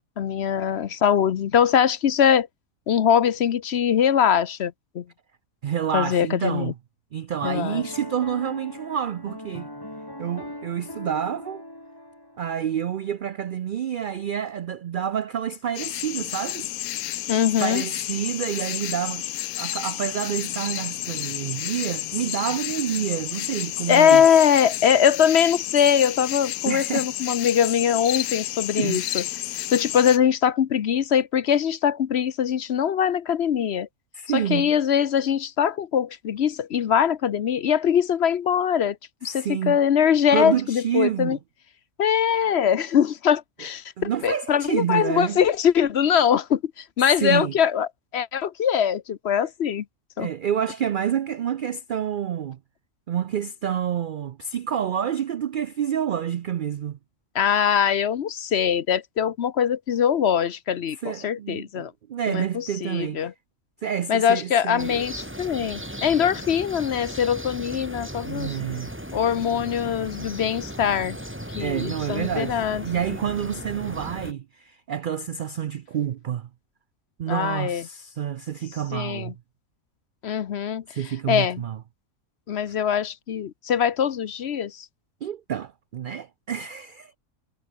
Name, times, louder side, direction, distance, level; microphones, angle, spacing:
voice 1, 0.2-2.5 2.9-5.0 5.9-6.7 7.4-7.8 17.3-17.8 23.9-29.2 29.7-33.9 34.3-39.0 39.2-41.4 42.0-47.9 48.1-49.8 50.2-50.3 57.3-61.9 62.3-63.3 64.1-68.6 69.1-71.2 71.5-73.2 77.3-77.8 78.9-79.3 80.2-80.8 81.3-81.6 82.5-84.9, left 8 dB, 55° left, 0.9 m, -22 dB
voice 2, 5.6-6.7 7.1-9.7 10.2-11.6 12.4-16.7 17.6-19.2 19.6-24.2 26.6-27.1 28.8-29.1 34.1-34.7 39.2-39.8 40.3-41.4 44.0-45.4 47.0-47.6 50.2-52.6 53.1-57.0 61.0-63.3 63.8-65.1 68.2-68.9 71.6-76.5 77.2-79.3 80.9-81.8 85.2-87.2, right 9 dB, 85° right, 0.4 m, -28 dB
Piano, 7.4-12.7, left 1 dB, 15° left, 4.6 m, -39 dB
sound 1, 15.7-30.2, left 15 dB, 90° left, 1.1 m, -31 dB
sound 2, 64.8-74.3, equal, 10° right, 4.0 m, -37 dB
omnidirectional pair, 1.5 m